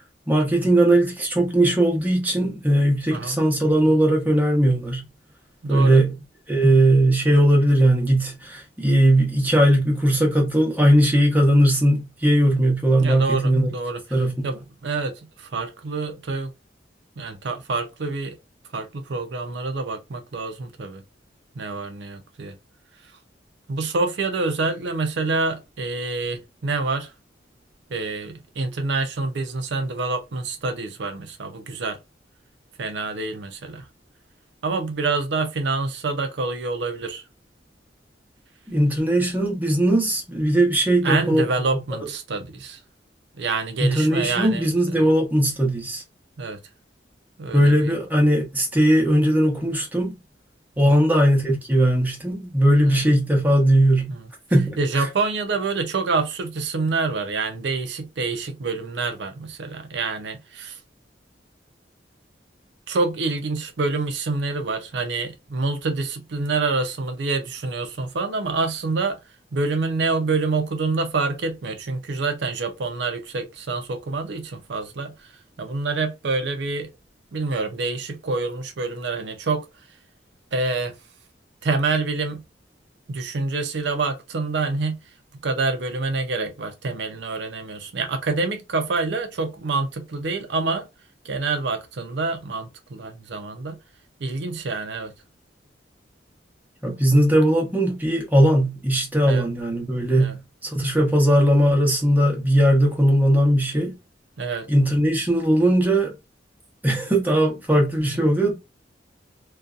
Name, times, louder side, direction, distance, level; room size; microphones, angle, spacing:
voice 1, 0.3-5.0 5.7-6.1 6.5-13.7 14.1-14.4 38.7-41.4 41.7-41.8 43.8-46.0 47.5-50.2 50.8-54.1 54.5-54.7 55.0-55.1 96.8-103.9 104.7-106.1 106.8-108.5, right 1 dB, 10° right, 0.8 m, -19 dB
voice 2, 5.6-6.0 13.0-14.0 14.4-16.5 17.2-18.4 18.7-21.0 21.6-22.6 23.7-27.1 27.9-32.0 32.8-33.9 34.6-37.2 41.0-42.8 43.4-45.1 46.4-46.6 47.4-47.9 52.8-53.0 54.1-54.2 54.8-60.8 62.9-69.2 69.5-76.9 77.3-79.7 80.5-81.0 81.6-82.4 83.1-85.0 85.4-90.9 91.2-93.8 94.2-95.1 99.2-99.5 100.2-100.4 104.4-104.7, right 3 dB, 70° right, 0.5 m, -27 dB
2.6 x 2.3 x 2.3 m
head